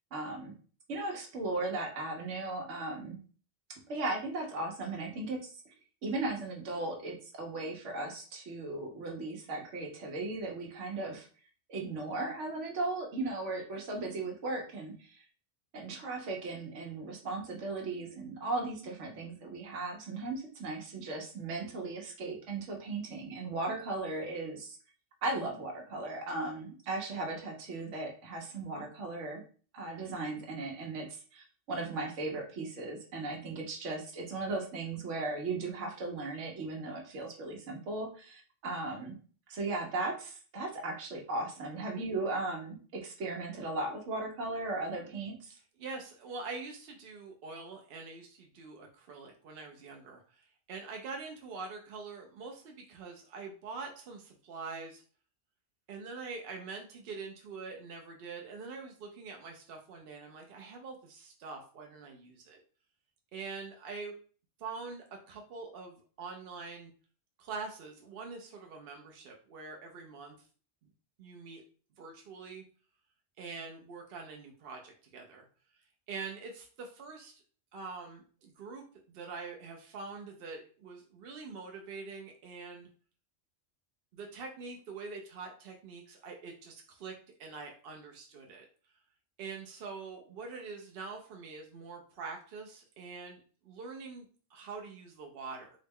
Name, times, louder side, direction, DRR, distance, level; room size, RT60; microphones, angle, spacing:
voice 1, 0.1-0.5 0.9-3.2 3.9-5.6 6.0-11.3 11.7-15.3 15.7-24.8 25.2-29.4 29.7-39.2 39.5-45.6, right 2 dB, 90° right, 1 dB, 1.1 m, -37 dB
voice 2, 45.8-55.0 55.9-62.6 63.3-64.1 64.6-66.9 67.4-70.5 70.8-70.9 71.2-71.6 72.0-72.6 73.4-75.5 76.1-77.4 77.7-82.9 84.1-87.1 87.4-88.7 89.4-95.8, right 4 dB, 60° right, 1 dB, 0.7 m, -44 dB
3.7 x 2.1 x 3.4 m, 0.40 s
omnidirectional pair, 1.2 m